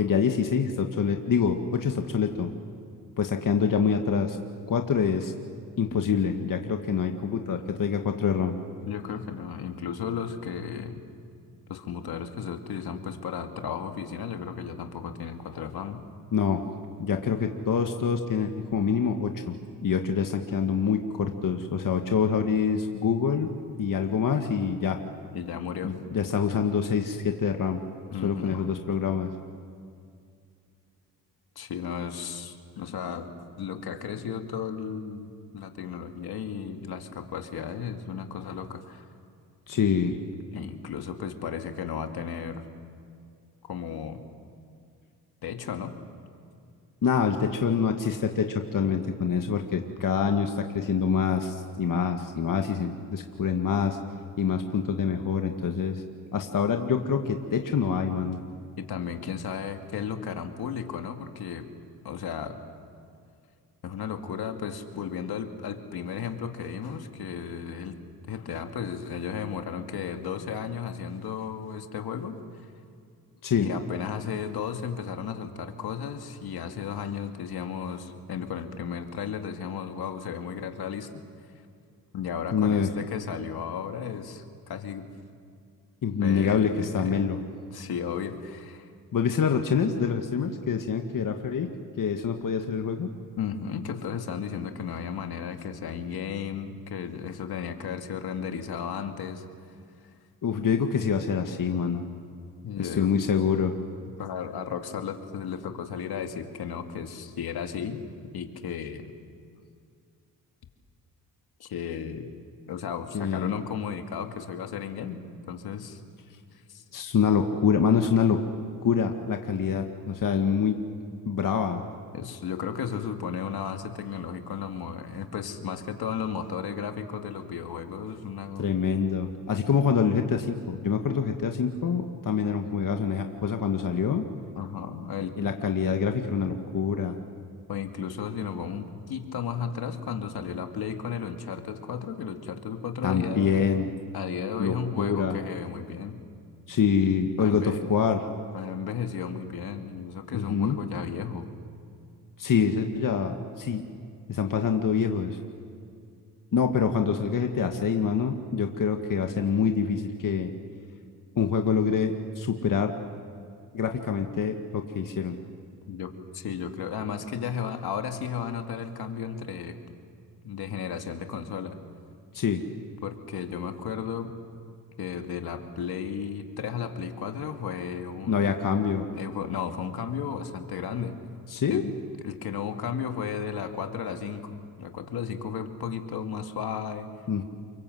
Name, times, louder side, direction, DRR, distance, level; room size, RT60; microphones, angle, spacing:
voice 1, 0.0-2.5 3.2-4.4 4.7-5.3 5.8-8.5 16.3-16.6 17.0-19.5 19.8-23.5 23.8-25.0 25.8-27.8 28.2-29.3 39.7-40.2 47.0-54.0 54.4-56.0 56.3-58.4 73.4-73.7 82.5-82.9 86.0-87.4 89.1-91.7 92.0-93.1 100.4-102.0 102.8-103.7 113.1-113.5 116.9-118.4 118.8-120.8 121.3-121.8 128.6-134.2 135.4-137.2 143.0-143.9 144.6-145.4 146.7-148.2 150.3-150.8 152.4-153.8 154.3-155.4 156.5-160.5 161.4-162.9 163.7-165.4 172.3-172.6 178.2-179.1 181.5-181.8 187.3-187.4, left 6 dB, 55° left, 4 dB, 1.9 m, -26 dB
voice 2, 8.8-11.0 11.7-16.0 25.3-25.9 28.1-28.7 31.6-39.1 40.5-42.7 43.7-44.2 45.4-46.0 58.8-61.7 62.0-62.6 63.8-68.0 68.3-72.4 73.6-81.1 82.1-85.1 86.1-87.3 87.7-88.9 93.4-99.4 102.6-103.1 104.2-108.0 108.3-109.1 111.6-112.3 112.7-116.0 116.5-116.8 122.1-128.8 134.6-135.5 137.7-143.7 144.1-146.2 147.4-147.9 148.5-151.5 165.9-169.8 170.4-171.8 173.0-174.3 175.0-178.5 179.2-181.2 181.7-187.1, left 7 dB, 70° left, 5 dB, 2.3 m, -34 dB
29.5 x 24.0 x 7.9 m, 2.3 s
cardioid pair, 70°, 38 cm